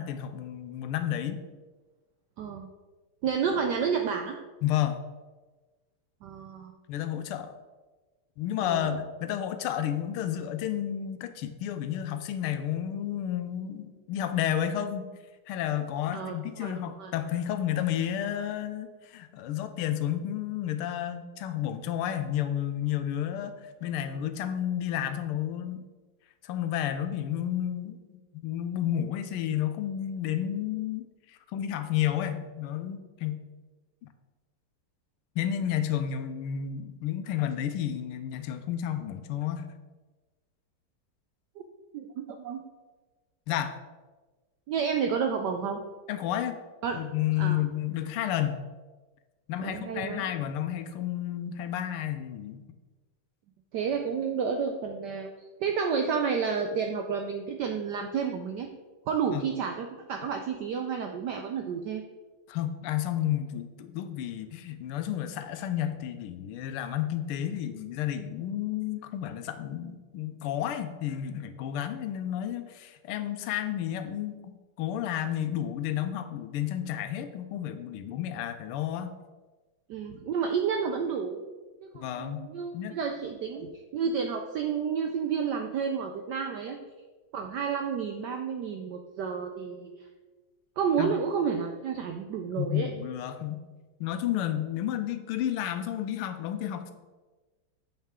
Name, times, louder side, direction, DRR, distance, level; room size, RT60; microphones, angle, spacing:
voice 1, 0.0-1.4 4.6-5.0 6.9-7.5 8.4-15.1 15.5-25.8 26.4-33.4 35.4-39.7 43.5-43.8 46.1-46.6 46.9-48.7 49.5-52.6 59.3-59.4 62.5-74.5 74.8-79.1 81.9-82.5 82.7-83.0 91.0-91.1 92.6-93.6 94.0-96.9, left 11 dB, 85° left, 10 dB, 1.5 m, -31 dB
voice 2, 2.4-2.7 3.2-4.4 6.2-6.7 8.6-9.0 16.1-17.1 41.6-41.7 41.9-42.6 44.7-45.8 46.8-47.0 47.4-47.6 49.6-50.2 53.7-55.3 55.6-58.7 59.1-62.0 79.9-81.4 81.8-86.8 87.3-90.1 90.8-92.9, right 6 dB, 80° right, 5 dB, 0.9 m, -30 dB
7.9 x 5.6 x 3.6 m, 1.2 s
omnidirectional pair, 2.4 m